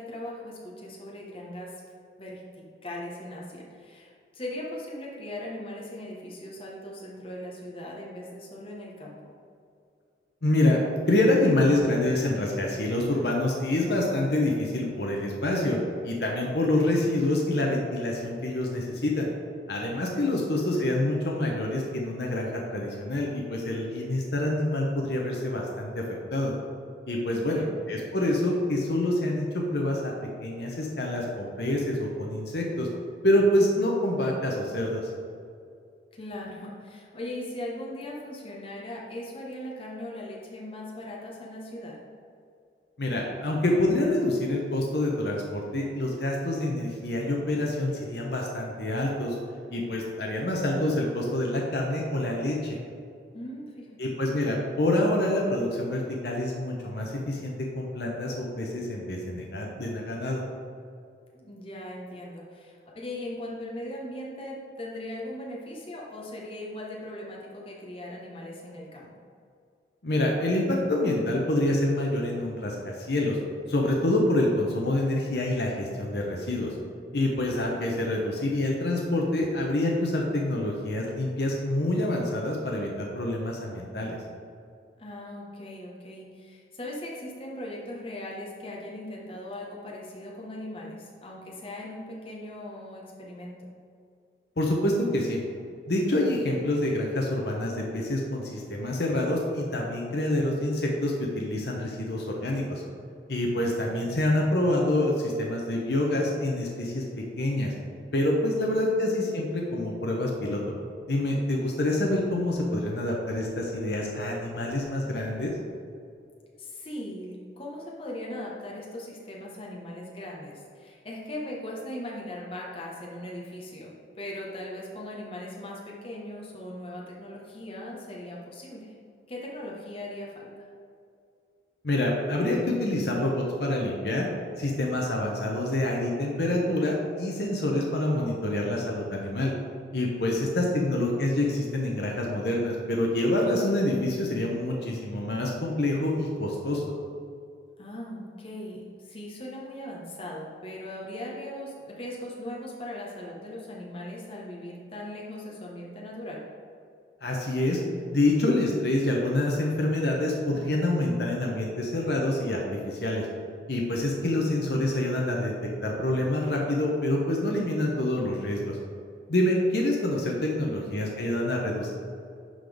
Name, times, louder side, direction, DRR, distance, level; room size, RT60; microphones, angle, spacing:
voice 1, 0.0-1.7 2.2-9.1 27.3-28.0 36.1-42.0 53.3-54.2 61.3-69.1 77.7-77.9 85.0-93.7 103.5-104.0 108.6-109.3 116.6-128.9 129.3-130.5 140.3-140.9 147.8-156.4 170.7-170.8, left 1 dB, 30° left, -3 dB, 1.2 m, -39 dB
voice 2, 10.4-10.8 11.1-15.8 16.0-19.3 19.7-26.0 26.3-26.5 27.1-30.1 30.4-32.9 33.2-35.0 43.0-49.4 49.7-52.8 54.0-60.4 70.0-73.4 73.7-76.7 77.1-84.2 94.6-95.4 95.9-102.8 103.3-107.0 107.4-107.7 108.1-110.6 111.1-115.5 131.8-134.3 134.6-139.5 139.9-146.8 157.2-157.8 158.1-163.3 163.7-165.5 165.8-168.8 169.3-171.9, left 1 dB, 65° left, -1 dB, 0.8 m, -26 dB
11.0 x 3.9 x 3.4 m, 2.4 s
head